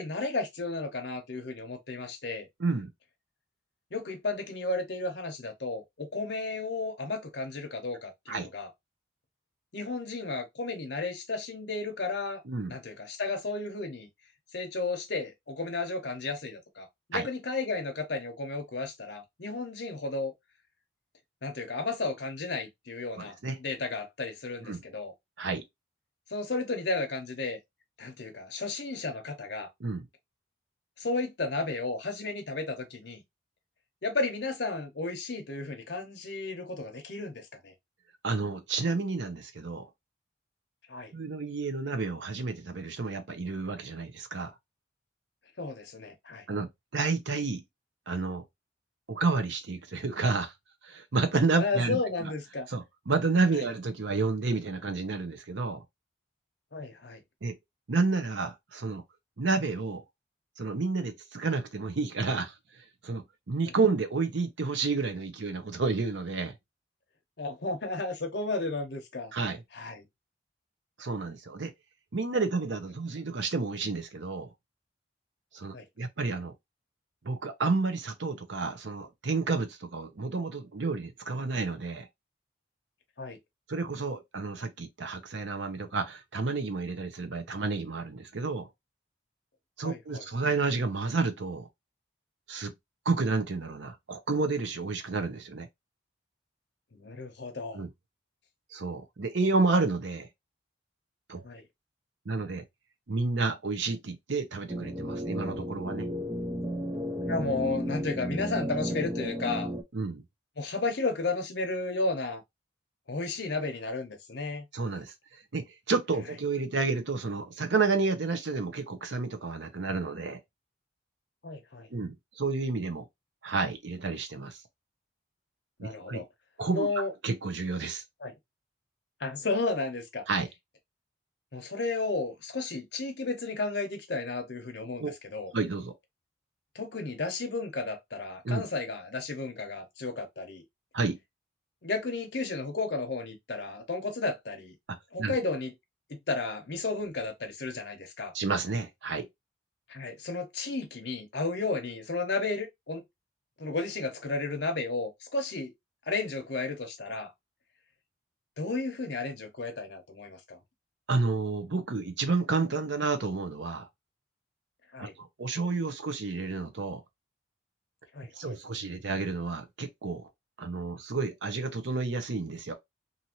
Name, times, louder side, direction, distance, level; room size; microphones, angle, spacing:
voice 1, 0.0-2.5 3.9-8.7 9.7-12.4 12.7-14.1 14.5-20.3 21.4-25.1 26.3-27.6 28.0-29.7 31.0-33.2 34.0-37.7 40.9-41.1 45.6-46.4 51.5-52.7 53.5-53.7 56.7-57.2 67.4-69.3 69.7-70.0 75.7-75.9 83.2-83.4 89.8-90.2 96.9-97.8 101.4-101.6 107.2-109.7 110.6-112.4 113.1-114.7 121.4-121.9 125.8-126.3 126.7-127.1 128.2-128.3 129.2-130.3 131.5-135.5 136.7-140.6 141.8-144.7 145.1-145.7 146.1-148.3 149.9-153.0 153.6-155.7 156.1-157.3 158.6-160.6 164.9-165.1 168.1-168.6, left 3 dB, 60° left, 0.8 m, -33 dB
voice 2, 23.2-23.6 24.6-24.8 25.4-25.6 29.8-30.0 38.2-39.9 41.1-44.5 46.5-47.6 48.1-48.4 49.1-50.5 50.8-52.3 52.7-55.8 57.4-57.6 57.9-59.0 59.4-60.0 60.6-62.5 63.0-66.5 69.3-69.6 71.0-71.7 72.1-74.5 75.5-76.5 77.2-82.0 83.7-88.7 89.8-91.7 92.5-92.7 93.1-95.7 97.7-97.9 98.7-100.3 101.3-101.4 102.3-102.6 103.1-106.1 109.9-110.2 114.7-115.1 115.5-120.4 121.9-123.0 123.4-124.6 125.8-126.2 126.6-126.9 127.2-128.0 130.3-130.5 135.0-135.1 135.5-135.9 138.4-138.6 140.9-141.2 145.2-145.4 148.3-149.3 161.1-163.9 165.0-167.0 168.4-170.2 170.6-172.7, right 4 dB, 65° right, 0.7 m, -30 dB
sound 1, 104.7-109.8, equal, 15° right, 0.5 m, -33 dB
2.8 x 2.5 x 2.8 m
head